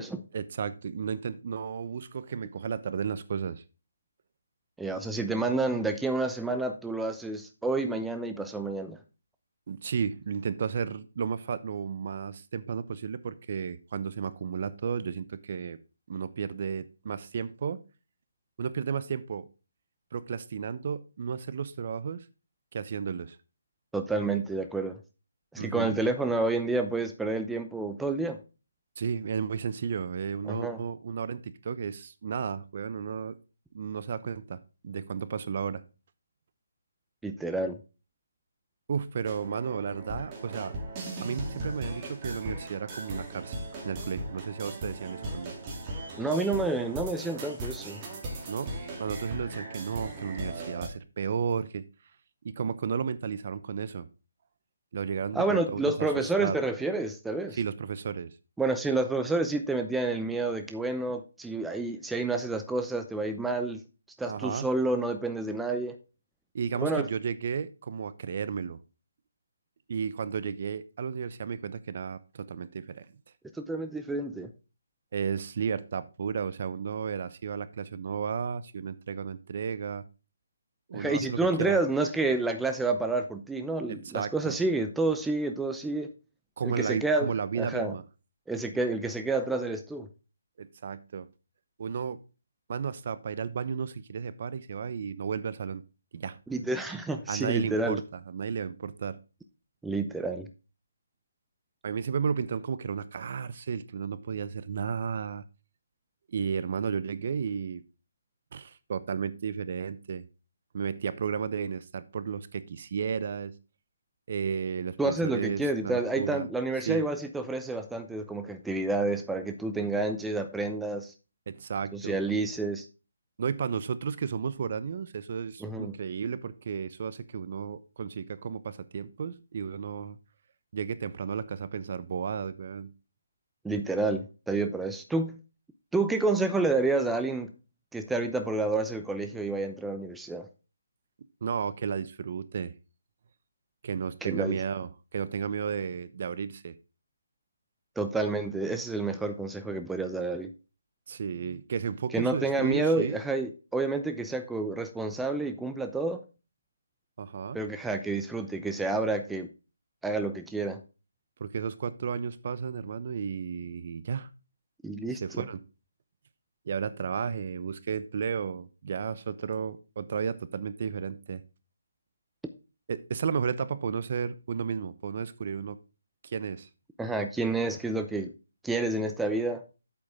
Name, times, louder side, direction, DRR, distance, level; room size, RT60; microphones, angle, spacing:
voice 1, 0.3-3.6 9.7-15.8 16.1-17.8 18.6-19.4 20.1-22.2 22.7-23.4 25.6-26.0 29.0-33.4 33.7-34.6 34.8-35.8 38.9-40.7 41.2-43.6 43.8-45.6 48.5-48.7 49.0-51.9 52.4-54.1 54.9-56.1 56.4-56.6 57.5-58.3 64.3-64.7 66.5-68.8 69.9-73.1 75.1-80.0 80.9-81.8 83.9-84.6 86.6-88.0 90.6-91.3 91.8-92.2 92.7-95.8 96.1-96.4 97.3-99.2 101.8-105.4 106.3-107.8 108.5-110.2 110.7-113.5 114.3-116.5 116.9-117.0 121.5-122.2 123.4-130.2 130.7-132.9 141.4-142.7 143.8-146.7 151.1-153.2 157.2-157.6 161.4-164.3 165.2-165.6 166.7-171.4 172.9-175.8 176.2-176.7, right 6 dB, 45° right, 15 dB, 0.8 m, -33 dB
voice 2, 4.8-9.0 23.9-25.0 25.5-28.4 30.5-30.8 37.2-37.8 46.2-48.0 55.3-57.6 58.6-63.8 64.2-66.0 66.8-67.1 73.6-74.5 80.9-86.1 86.6-87.9 88.5-90.1 96.5-98.0 99.8-100.5 115.0-121.1 121.9-122.8 125.6-125.9 133.6-135.4 135.9-137.5 137.9-140.5 144.2-144.6 148.0-150.5 152.1-156.2 157.5-159.5 160.0-160.8 164.8-165.4 177.0-178.3 178.6-179.6, right 2 dB, 5° right, 7 dB, 0.6 m, -29 dB
sound 1, 39.2-50.9, right 1 dB, 25° right, 2.9 m, -38 dB
8.6 x 7.9 x 3.6 m, 0.31 s
figure-of-eight pair, 155°, 0 cm